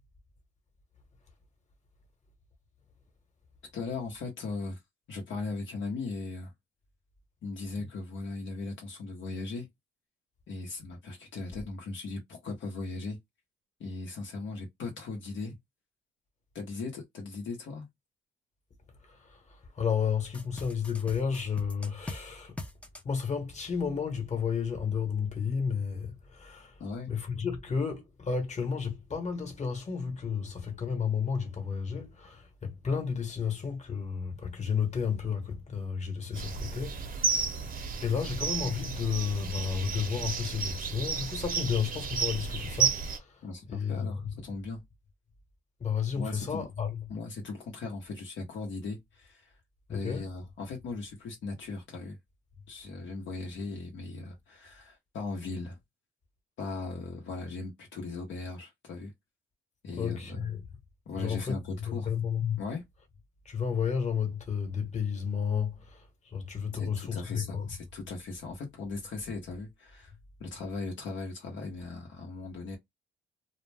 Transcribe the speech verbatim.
Tout à l'heure, en fait, heu, je parlais avec un ami et heu, il me disait que voilà, il avait l'intention de voyager et ça m'a percuté la tête, donc je me suis dit: «Pourquoi pas voyager?» et sincèrement, j'ai pas trop d'idées. T'as des idées, t tu des idées toi? Alors, euh, en ce qui concerne les idées de voyage, euh, bon, ça fait un petit moment que j'ai pas voyagé en dehors de mon pays, mais Ah ouais? mais faut dire que là, actuellement, j'ai pas mal d'inspiration vu que ça fait quand même un moment que j'ai pas voyagé. Il y a plein de destinations que, bah, que j'ai notées un peu à côté, euh, que j'ai laissées sur le côté. Et là, j'ai quand même envie de, bah, de voir un peu ces options. Du coup, ça tombe bien, je pense qu'on pourra discuter de ça. Ah, c'est Et parfait euh, alors, ça tombe bien. bah, vas-y, on Moi, fait c'est tout ça. Ah, moi, c'est tout le contraire, en fait, je suis à court d'idées ok. et heu, en fait, moi, je suis plus nature, tu vu? Je j'aime voyager mais heu, pas en ville, pas, heu, voilà, j'aime plutôt les auberges, t'as vu? Et heu, Ok. voilà, Genre, en j'ai fait fait, un peu le tu veux tour. vraiment. Ouais, Tu veux un voyage en mode euh, dépaysement, genre tu veux te c'est tout à fait ressourcer, ça, quoi. c'est tout à fait ça. En fait, pour déstresser, t'as vu? Le travail, le travail, le travail, mais à à un moment donné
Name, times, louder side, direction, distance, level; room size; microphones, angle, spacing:
voice 1, 3.7-4.8 5.1-6.5 7.4-9.7 10.5-13.2 13.8-15.6 16.5-17.9 26.8-27.1 43.4-44.8 46.2-46.7 47.1-49.5 49.9-52.2 52.7-55.8 56.6-59.1 59.8-60.4 61.1-62.1 62.6-62.8 66.7-70.1 70.4-72.8, left 3 dB, 70° left, 1.0 m, -38 dB
voice 2, 19.0-22.5 23.0-26.8 27.1-37.4 38.0-44.2 45.8-47.0 49.9-50.3 60.0-60.6 61.2-62.6 63.4-67.7, left 6 dB, 35° left, 1.2 m, -32 dB
sound 1, 20.3-22.2 22.6-23.0, left 2 dB, 5° left, 0.5 m, -41 dB
sound 2, 36.3-43.2, right 6 dB, 45° right, 0.7 m, -32 dB
2.4 x 2.1 x 3.3 m
cardioid pair, 90°, 20 cm